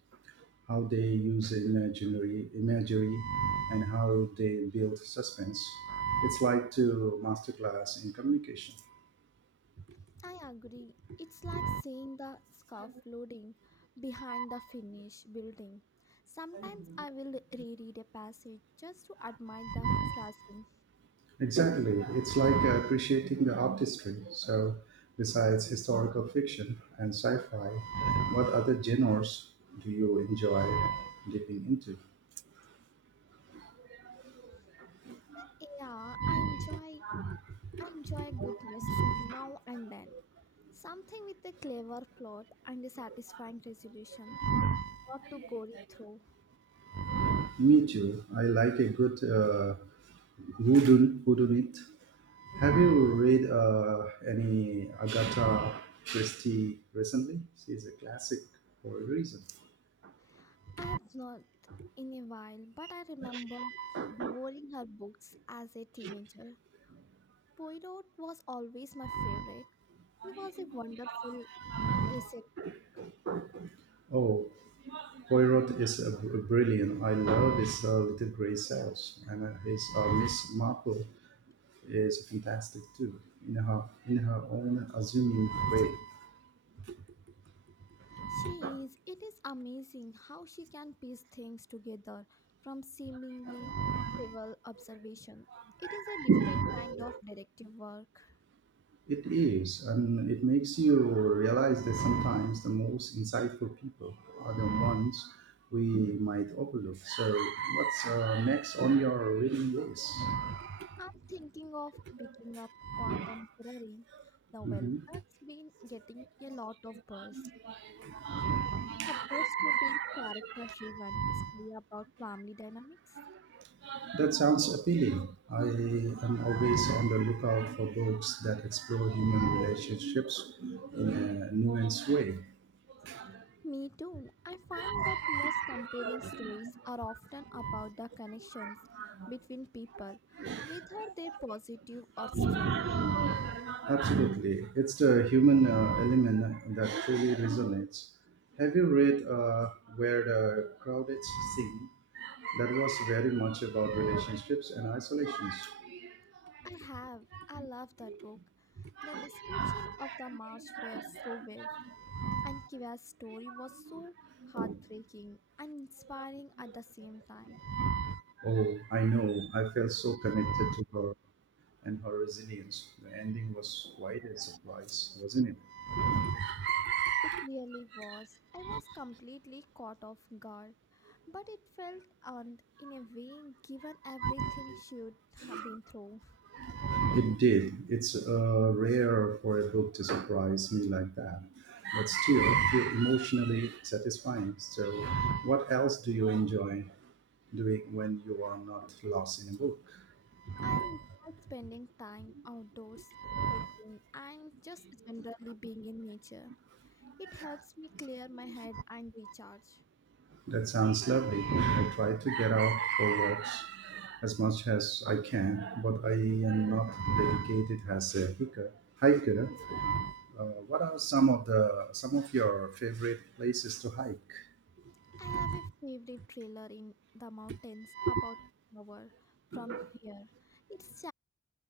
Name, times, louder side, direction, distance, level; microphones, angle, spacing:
voice 1, 0.7-8.7 11.5-11.8 14.3-14.6 16.5-16.7 19.6-20.3 21.4-24.8 25.2-29.4 29.8-32.0 35.4-35.5 36.0-37.4 37.7-37.9 38.4-39.4 40.1-40.2 44.3-45.0 46.9-49.8 50.5-51.8 52.5-58.4 58.8-59.4 60.8-61.0 63.2-64.4 66.0-66.2 69.0-69.6 70.2-70.3 71.1-72.3 72.6-73.7 74.1-74.5 74.9-81.0 81.9-82.7 83.0-83.2 83.4-86.1 88.1-88.8 93.5-94.3 95.5-97.2 99.1-103.7 104.0-105.3 105.7-110.9 112.8-113.4 114.6-115.0 117.1-121.6 123.3-123.4 123.8-132.4 133.1-133.3 134.7-136.7 137.6-137.9 138.6-139.3 139.9-140.0 140.4-141.4 142.2-148.1 148.6-151.8 152.2-156.0 157.3-157.7 158.1-158.2 159.0-160.2 160.7-162.6 164.6-164.8 166.2-166.3 167.6-171.1 171.9-177.5 178.1-178.2 178.6-178.8 184.2-184.8 185.4-185.8 186.5-191.4 191.7-196.8 197.5-199.8 200.5-201.0 203.2-203.8 207.4-207.5 208.7-208.8 210.5-218.7 219.0-224.4 225.2-225.7 228.0-228.4 229.5-229.9, right 6 dB, 55° right, 0.4 m, -31 dB
voice 2, 10.2-12.4 12.7-20.7 26.2-26.3 35.3-37.0 37.8-40.1 40.7-44.4 44.7-46.2 58.1-58.3 60.2-61.4 62.0-63.7 64.1-66.6 66.9-67.0 67.6-69.7 70.2-71.5 72.1-72.5 72.9-73.1 79.2-79.3 88.1-93.7 94.2-95.5 95.8-98.3 111.0-114.0 114.5-117.4 118.3-118.4 119.0-121.2 121.5-123.2 133.2-133.4 133.6-138.8 139.0-142.9 149.7-149.8 156.6-158.4 159.0-161.7 162.4-164.2 164.5-167.6 177.2-186.3 200.6-206.5 206.9-209.8 225.2-228.4 228.7-231.1, left 1 dB, 15° left, 1.6 m, -46 dB
head